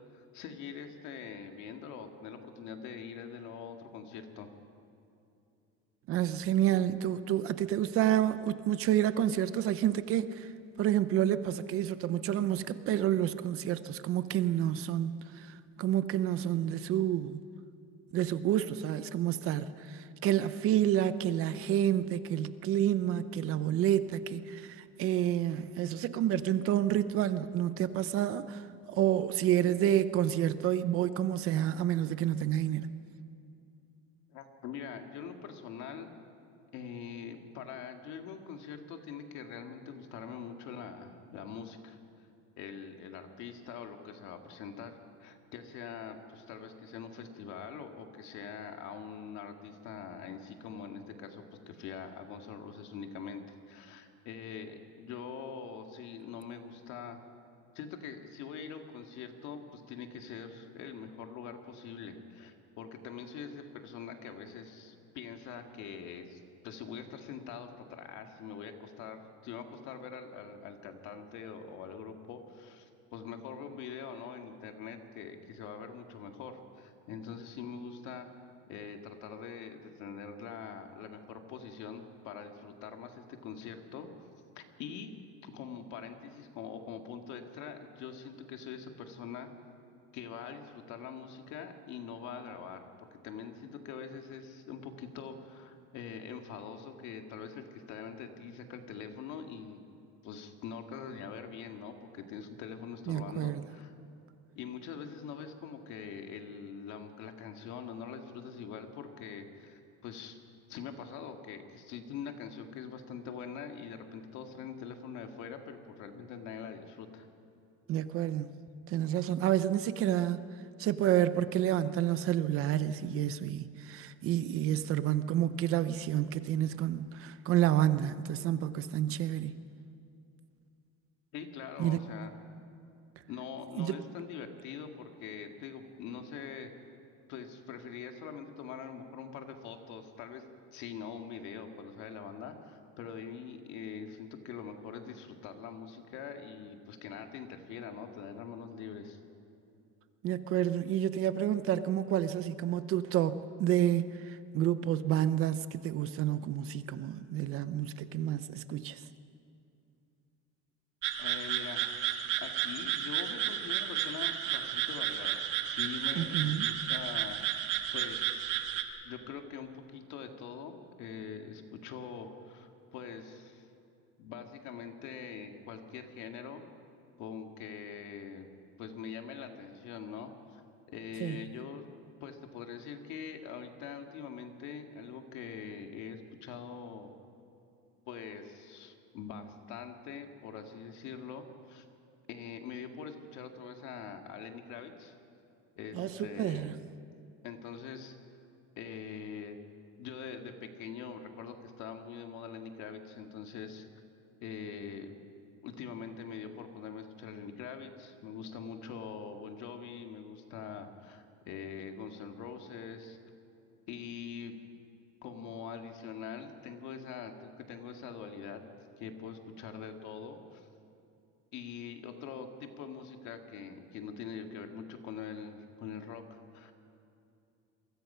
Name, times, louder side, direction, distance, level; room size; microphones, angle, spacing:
voice 1, 0.1-4.5 34.3-36.1 36.7-42.0 42.6-57.2 57.7-78.3 78.7-84.3 84.6-89.5 90.1-99.8 100.2-103.9 104.6-110.4 110.7-117.3 131.3-132.3 133.3-136.7 137.3-149.2 161.2-167.4 167.9-168.6 169.0-173.7 174.2-176.6 177.2-178.5 178.8-180.6 180.9-181.8 182.2-187.1 188.1-191.9 192.3-195.2 195.8-196.7 197.4-198.2 198.8-199.6 200.0-203.9 204.4-205.1 205.6-213.2 213.9-214.6 215.2-218.6 219.0-220.7 221.5-226.7, left 7 dB, 65° left, 2.1 m, -44 dB
voice 2, 6.1-10.5 10.8-17.4 18.1-33.1 103.1-103.6 117.9-118.6 118.9-120.4 120.8-129.6 131.8-132.0 133.8-134.0 150.2-159.0 166.1-166.7 181.2-181.4 195.9-196.8, right 11 dB, 45° right, 0.7 m, -29 dB
sound 1, 161.0-168.8, right 11 dB, 75° right, 1.9 m, -32 dB
27.5 x 23.5 x 5.6 m
cardioid pair, 170°, 32 cm